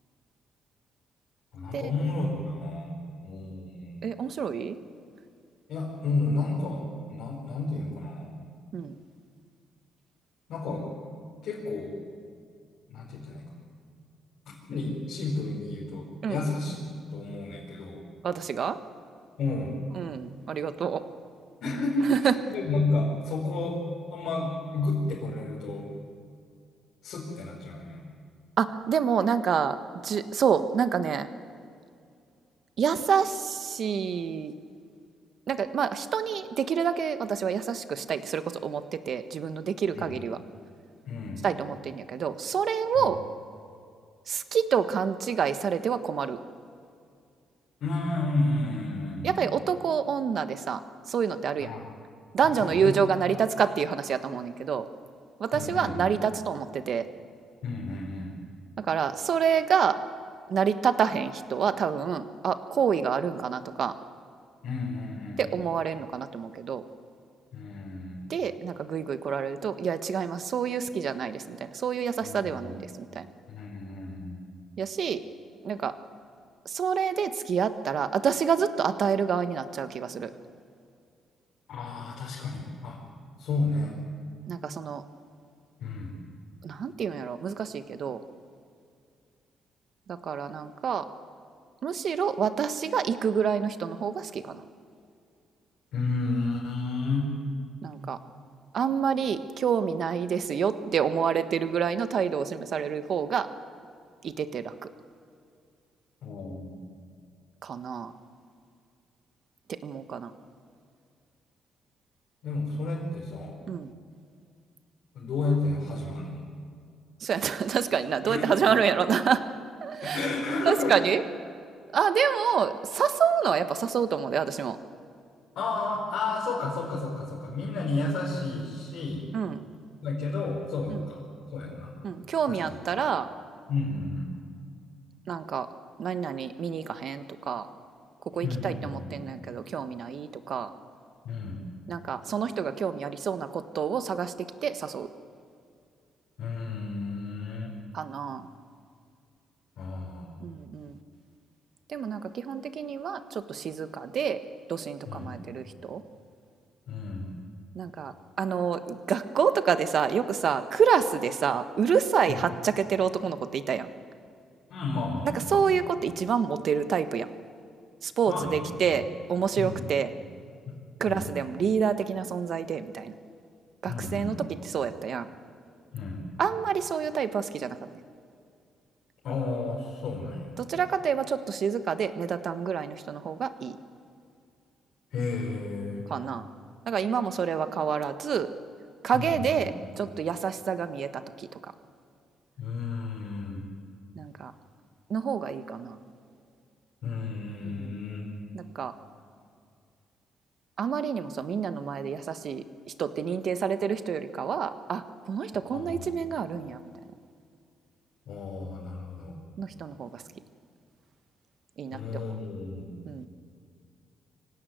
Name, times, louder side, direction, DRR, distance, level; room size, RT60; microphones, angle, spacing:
voice 1, 1.5-4.0 5.7-8.4 10.5-10.8 11.4-12.0 12.9-13.5 14.4-18.0 19.4-19.7 21.6-23.8 24.1-25.9 27.0-28.1 39.9-40.2 41.0-41.5 42.9-43.1 47.8-49.3 51.6-51.8 52.4-52.9 55.5-56.1 57.6-58.3 64.6-65.4 67.5-68.3 72.2-72.8 73.5-74.4 81.7-83.0 83.4-84.0 85.8-86.2 95.9-97.3 106.2-106.8 112.4-113.6 115.1-116.5 118.2-118.5 120.0-120.9 125.5-129.2 130.0-131.2 131.5-131.9 132.5-132.8 133.7-134.3 138.4-139.1 141.2-141.6 146.4-147.7 149.8-150.4 155.1-155.3 156.9-157.3 164.7-165.6 168.3-168.6 168.9-169.0 169.6-169.8 171.0-171.3 173.9-174.4 175.9-176.2 179.2-180.5 185.1-186.0 189.1-189.6 192.6-193.6 197.0-198.3 205.7-206.1 208.3-209.4 211.9-212.9, left 3 dB, 75° left, -4 dB, 4.9 m, -32 dB
voice 2, 4.0-4.8 8.7-9.0 16.2-16.4 18.2-18.8 19.9-21.1 22.1-22.3 28.6-29.8 30.0-31.3 32.8-34.5 35.5-40.4 41.4-43.2 44.3-46.4 49.2-50.8 51.1-51.7 52.3-54.9 55.4-57.0 58.8-60.0 60.5-63.9 65.4-66.8 68.3-72.8 73.1-73.3 74.8-75.2 75.6-75.9 76.6-80.3 84.5-85.0 86.6-88.2 90.1-91.1 91.8-94.6 97.8-98.2 98.7-103.5 104.2-104.9 107.6-108.1 109.7-110.3 113.7-113.9 117.2-119.5 119.8-120.3 120.6-121.2 121.9-124.8 129.3-129.6 130.9-131.0 132.0-133.3 135.3-135.7 136.0-137.7 138.3-140.7 141.9-144.3 144.6-145.1 147.9-148.5 150.4-151.0 151.9-154.4 154.7-156.0 157.7-163.9 165.3-167.3 168.0-170.1 171.0-173.1 173.8-175.3 176.4-177.8 180.6-183.8 186.1-186.5 186.8-188.5 189.0-191.5 194.2-194.5 195.1-196.0 197.6-198.0 198.5-198.9 200.8-202.6 203.0-206.9 209.6-210.2 211.8-212.2 213.0-213.3, right 7 dB, 60° right, 10 dB, 1.4 m, -28 dB
25.0 x 17.0 x 9.5 m, 2.3 s
cardioid pair, 90°, 0 cm